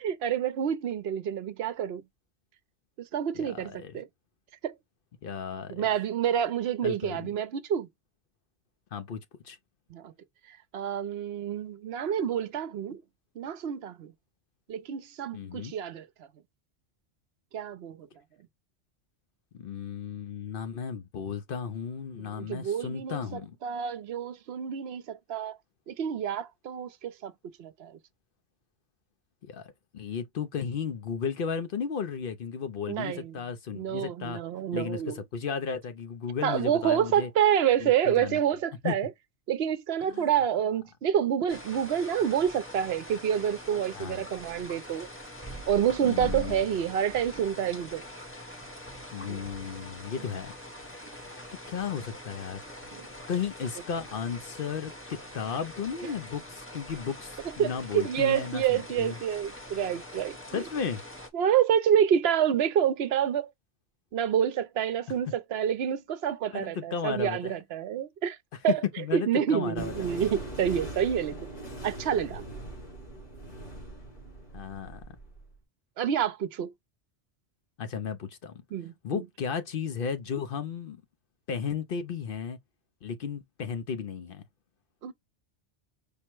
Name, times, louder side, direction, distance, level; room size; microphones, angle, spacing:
voice 1, 0.0-2.0 3.1-4.1 4.6-4.7 5.7-7.9 9.9-10.1 10.5-13.0 13.4-14.1 14.7-16.1 17.5-18.1 22.2-23.2 23.6-25.6 25.9-27.3 27.6-28.0 32.9-33.4 33.7-35.2 36.4-39.1 39.5-45.1 45.7-48.0 49.3-49.4 52.9-53.0 57.6-60.6 61.3-63.5 64.1-68.4 68.6-68.8 69.1-71.4 71.8-72.4 76.0-76.7 78.7-79.2 85.0-85.1, right 9 dB, 65° right, 0.8 m, -28 dB
voice 2, 3.3-3.9 5.2-5.8 6.8-7.3 8.9-9.6 15.3-15.7 19.5-23.6 29.5-34.4 34.7-37.3 37.8-38.4 38.8-38.9 40.1-40.3 43.9-44.2 46.0-46.8 49.1-50.5 50.9-51.2 51.7-52.6 53.3-59.1 60.5-61.0 66.5-67.5 68.7-70.1 74.5-75.0 77.8-78.6 79.0-81.0 81.5-82.6 83.0-84.4, left 6 dB, 60° left, 0.7 m, -34 dB
sound 1, 41.5-61.3, equal, 10° left, 0.9 m, -43 dB
sound 2, 69.8-75.4, right 1 dB, 75° left, 2.9 m, -41 dB
5.2 x 2.1 x 4.5 m
omnidirectional pair, 1.2 m